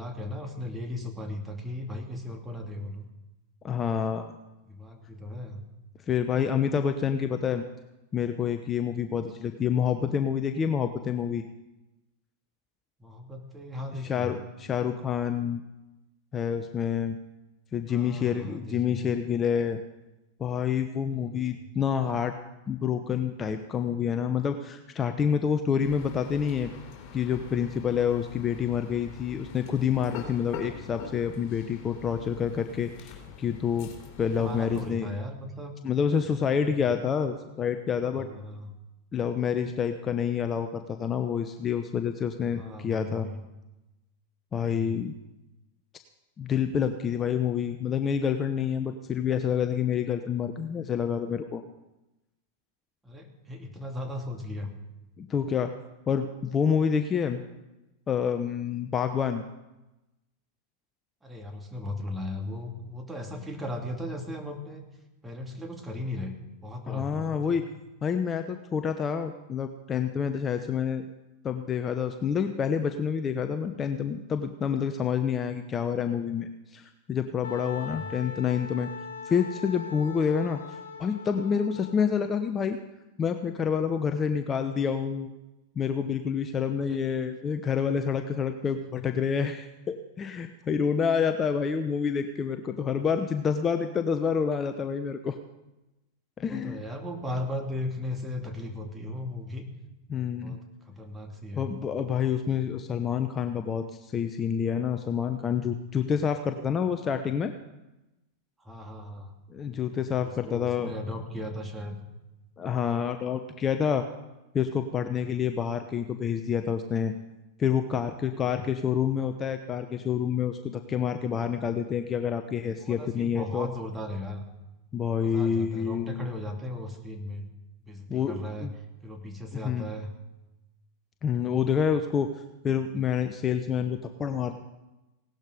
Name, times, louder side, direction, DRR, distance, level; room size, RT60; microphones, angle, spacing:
voice 1, 0.0-3.1 4.6-5.6 13.0-14.3 17.9-19.4 21.1-21.6 34.3-35.8 36.1-36.9 38.1-38.7 42.5-43.4 44.6-45.1 53.0-54.7 61.2-64.8 65.2-66.3 66.6-67.5 77.8-78.2 86.9-87.0 89.0-89.1 96.4-99.7 100.4-101.8 108.6-109.3 110.2-112.1 118.2-118.7 122.8-124.5 125.2-127.5 127.8-128.7 129.0-130.1, left 1 dB, 10° right, 3 dB, 2.5 m, -37 dB
voice 2, 3.6-4.3 6.1-7.6 8.1-11.5 14.0-15.6 16.3-17.2 17.7-19.8 20.4-22.4 22.7-26.7 27.1-33.9 34.2-35.1 35.8-38.3 39.1-43.3 44.5-45.1 46.4-51.6 55.2-55.7 56.1-57.4 58.1-59.4 66.9-67.6 68.0-71.0 71.4-78.9 79.2-82.8 83.2-85.3 85.8-95.4 96.4-96.8 100.1-100.6 101.5-107.5 109.5-110.9 112.6-114.0 114.5-117.1 117.6-123.7 124.9-126.2 128.1-128.7 129.5-129.9 131.2-132.3 132.6-134.6, left 7 dB, 25° left, 7 dB, 0.9 m, -28 dB
sound 1, 25.8-34.9, left 7 dB, 45° left, 3.7 m, -44 dB
Wind instrument woodwind instrument, 77.4-82.1, left 5 dB, 75° left, 1.3 m, -41 dB
17.5 x 12.0 x 5.0 m, 0.99 s
hypercardioid pair, 95°, 0 cm